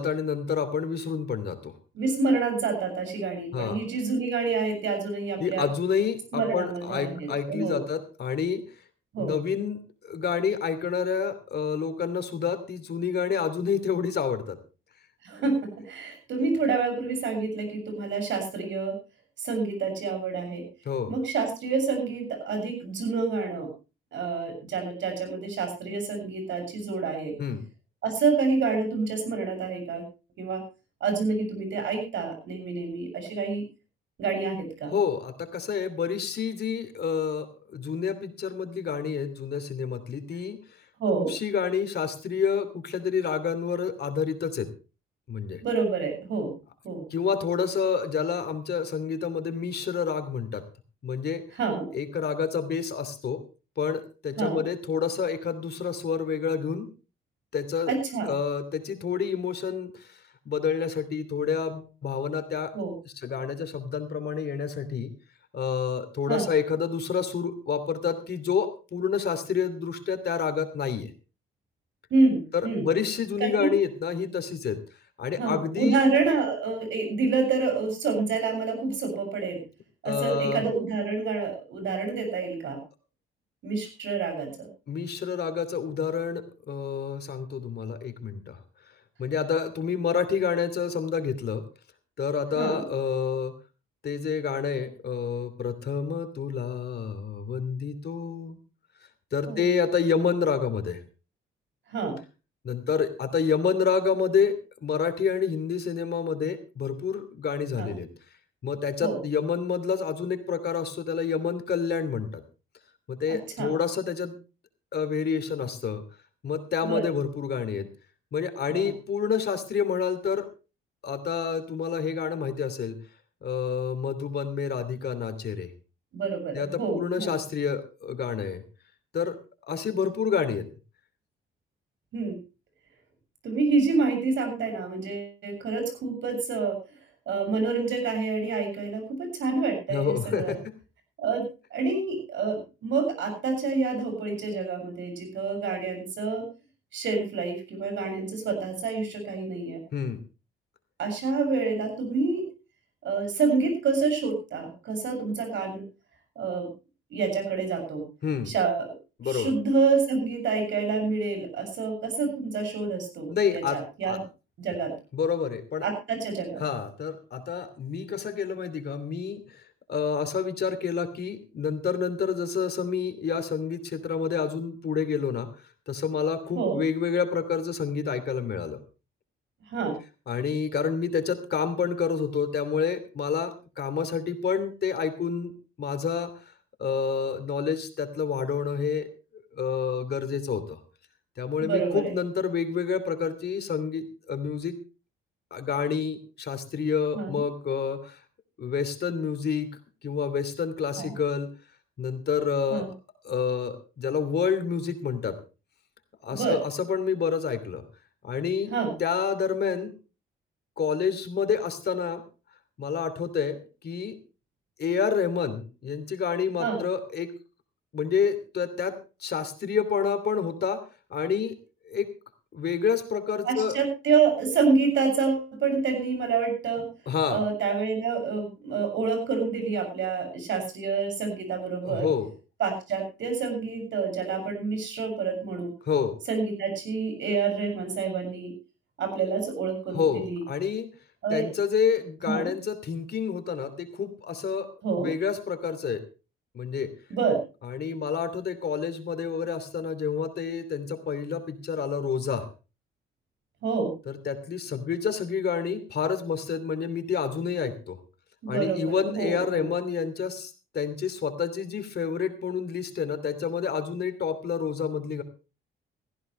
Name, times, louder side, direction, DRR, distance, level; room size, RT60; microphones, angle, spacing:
voice 1, 0.0-1.7 3.5-3.8 5.4-8.6 9.2-14.6 20.8-21.1 27.4-27.6 34.9-40.6 41.2-44.7 45.3-45.6 47.1-50.6 51.0-51.4 51.9-53.4 53.8-56.9 57.5-57.9 58.2-62.7 63.0-65.1 65.5-71.1 72.5-74.8 75.2-76.0 80.0-80.6 84.9-88.6 89.2-91.6 92.2-93.5 94.0-98.6 99.3-101.0 102.6-104.5 104.8-108.1 108.6-112.4 113.1-114.4 114.9-116.0 116.4-117.9 118.3-120.5 121.0-123.0 123.4-125.7 126.5-128.6 129.1-129.4 129.7-130.7 139.9-140.7 149.9-150.2 158.2-158.5 159.2-159.5 163.3-163.8 164.1-164.2 165.1-165.9 166.6-169.6 169.9-175.5 175.9-178.8 180.3-185.5 185.8-186.5 186.8-189.1 189.5-190.8 191.4-194.8 195.5-198.2 198.6-199.7 200.0-201.5 202.0-202.9 203.2-205.4 206.2-207.8 208.2-208.7 209.0-209.9 210.8-212.2 212.8-214.2 214.8-217.3 217.9-218.9 219.2-220.8 221.1-221.5 221.8-222.1 222.5-223.8 227.1-227.4 231.8-232.3 235.8-236.2 239.9-240.9 241.3-244.7 245.0-246.0 246.5-246.9 247.6-252.5 254.1-258.0 258.5-265.2, left 6 dB, 55° left, 9 dB, 2.9 m, -28 dB
voice 2, 1.9-5.7 6.3-7.8 9.1-9.4 15.2-15.6 15.8-19.0 19.4-20.7 21.1-23.7 24.1-27.3 28.0-30.0 30.4-30.6 31.0-33.6 34.2-34.9 41.0-41.3 45.6-46.5 46.8-47.1 51.6-51.9 54.4-54.6 57.9-58.3 62.7-62.9 66.3-66.4 72.1-72.8 73.4-73.7 75.4-79.6 80.0-82.8 83.6-84.7 92.5-92.8 99.5-99.6 101.9-102.2 107.8-108.0 109.0-109.2 113.3-113.7 116.8-117.0 118.7-118.9 126.1-127.3 132.1-132.4 133.4-136.8 137.3-140.5 141.2-141.5 141.7-146.4 146.9-149.8 151.0-152.5 153.0-155.8 156.4-156.7 157.1-158.0 158.5-158.9 159.2-164.2 164.6-164.9 165.8-166.6 176.5-176.8 179.7-180.0 191.6-192.1 197.1-197.4 201.0-201.1 202.7-202.9 206.3-206.6 208.7-208.9 216.6-216.8 223.4-226.9 227.3-232.1 232.6-235.7 236.3-238.5 239.0-240.4 241.2-241.5 242.2-242.5 244.8-245.1 247.1-247.4 253.6-253.9 258.4-259.7, right 4 dB, 70° right, 5 dB, 7.3 m, -28 dB
17.5 x 15.0 x 3.3 m, 0.32 s
cardioid pair, 90°, 20 cm